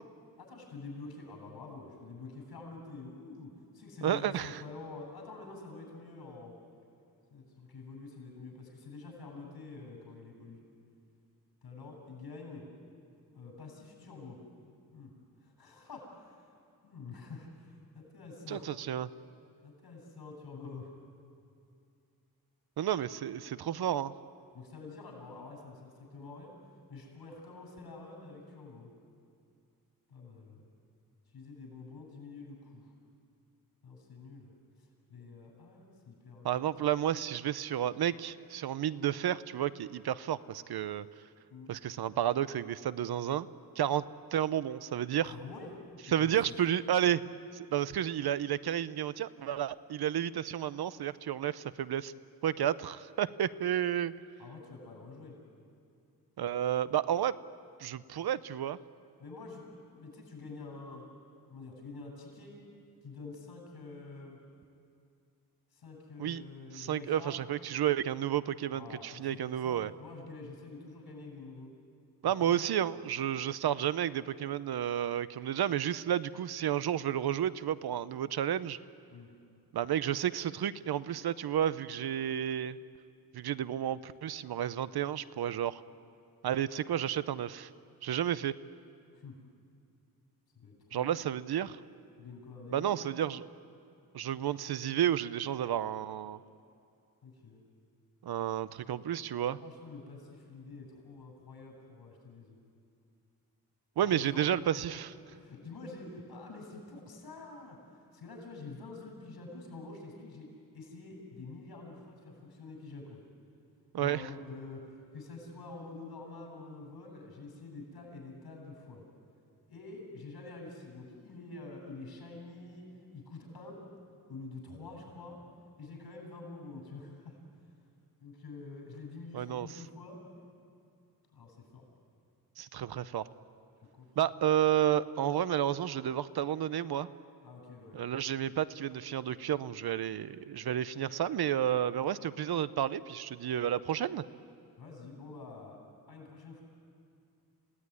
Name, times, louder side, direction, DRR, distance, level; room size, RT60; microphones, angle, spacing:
voice 1, 0.4-6.6 7.3-10.6 11.6-12.7 13.3-14.4 14.9-15.1 15.4-16.5 16.8-18.8 19.6-20.9 24.5-26.5 26.9-28.9 30.1-30.6 31.3-32.9 33.8-34.5 34.8-36.7 41.5-41.7 45.2-45.7 46.2-46.8 54.4-55.4 59.2-61.0 61.5-62.5 63.0-64.4 65.7-67.4 68.7-71.7 72.2-72.6 79.1-79.3 89.1-89.3 90.5-91.2 92.2-93.2 97.2-97.6 99.6-102.6 104.0-104.6 104.9-105.0 105.3-107.8 108.1-110.5 110.7-113.2 114.0-119.0 119.7-123.8 124.3-125.4 125.8-127.4 128.2-130.2 131.3-131.8 133.9-134.3 137.4-138.0 144.8-145.8 146.1-146.6, left 3 dB, 75° left, 1 dB, 7.9 m, -47 dB
voice 2, 4.0-4.6 18.5-19.1 22.8-24.1 36.4-41.0 41.7-43.5 43.8-44.0 44.3-45.3 46.1-47.2 47.5-52.1 52.4-54.1 56.4-57.3 57.8-58.8 66.2-66.4 66.7-69.9 72.2-78.8 79.7-82.8 83.3-85.8 86.4-87.7 88.0-88.5 90.9-91.8 92.7-93.4 94.1-96.4 98.2-99.6 104.0-105.1 113.9-114.3 129.3-129.7 132.6-133.2 134.2-137.1 137.9-144.2, right 10 dB, 80° right, 16 dB, 0.8 m, -31 dB
28.0 x 17.5 x 9.9 m, 2.5 s
wide cardioid pair, 115°, 37 cm